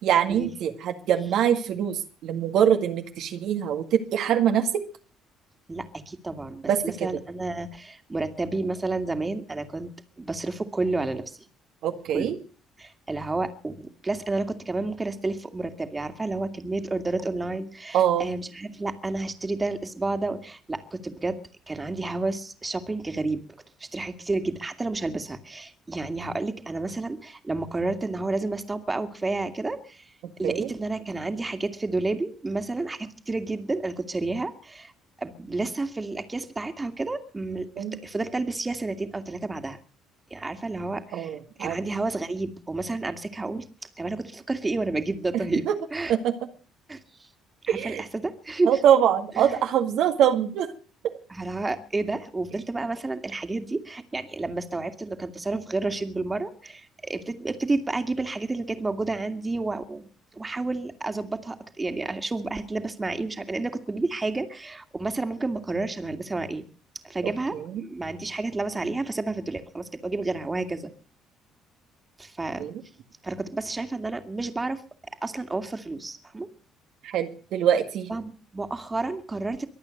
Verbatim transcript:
يعني انت ماشي. هتجمعي فلوس لمجرد انك تشيليها وتبقي حارمة نفسك؟ لا اكيد طبعا، بس بس مثلا كده. انا مرتبي مثلا زمان انا كنت بصرفه كله على نفسي، كله. اوكي. اللي هو بلس ان انا كنت كمان ممكن استلف فوق مرتبي، عارفه اللي هو كميه اوردرات اونلاين. آه اه. مش عارف، لا انا هشتري ده الاسبوع ده، لا كنت بجد كان عندي هوس شوبينج غريب، كنت بشتري حاجات كتير جدا حتى لو مش هلبسها. يعني هقول لك انا مثلا لما قررت ان هو لازم استوب بقى وكفايه كده، لقيت اوكي. ان انا كان عندي حاجات في دولابي مثلا، حاجات كتيره جدا انا كنت شارياها لسه في الاكياس بتاعتها وكده، م- فضلت البس فيها سنتين او ثلاثه بعدها. يعني عارفه اللي هو اه كان عندي عارف. هوس غريب، ومثلا امسكها اقول طب انا كنت بفكر في ايه وانا بجيب ده طيب. عارفه الاحساس ده. اه طبعا، اه حافظاه صم. على ايه ده، وفضلت بقى مثلا الحاجات دي. يعني لما استوعبت انه كان تصرف غير رشيد بالمره، ابتديت ابتديت بقى اجيب الحاجات اللي كانت موجوده عندي و... واحاول اظبطها أكتر، يعني اشوف بقى هتلبس مع ايه مش عارفه، لان انا كنت بجيب الحاجه ومثلا ممكن ما اقررش انا هلبسها مع ايه، فاجيبها اوكي. ما عنديش حاجه اتلبس عليها فاسيبها في الدولاب خلاص كده واجيب غيرها وهكذا. ف... اوكي. فانا كنت بس شايفه ان انا مش بعرف اصلا اوفر فلوس، فاهمه. حلو دلوقتي. فمؤخرا قررت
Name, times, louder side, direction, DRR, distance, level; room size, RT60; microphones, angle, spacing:
voice 1, 0.0-4.7 6.7-7.1 11.8-12.4 17.9-18.3 30.4-30.7 37.8-38.0 41.1-41.8 45.6-45.7 46.1-46.3 47.7-48.0 48.7-50.7 67.2-67.8 72.6-72.8 77.0-78.1, right 9 dB, 70° right, 5 dB, 1.9 m, -24 dB
voice 2, 5.7-9.9 10.2-11.5 12.1-12.3 12.8-21.4 21.7-23.4 23.8-30.1 30.4-34.9 35.2-39.8 40.3-43.7 44.0-45.6 45.9-46.2 46.9-47.0 47.6-48.8 49.3-49.6 51.3-60.1 60.3-66.6 67.1-70.9 72.2-72.7 73.2-74.8 75.2-76.5 78.1-79.7, right 3 dB, 25° right, 7 dB, 2.5 m, -30 dB
24.0 x 8.8 x 6.5 m, 0.40 s
hypercardioid pair, 55°, 0 cm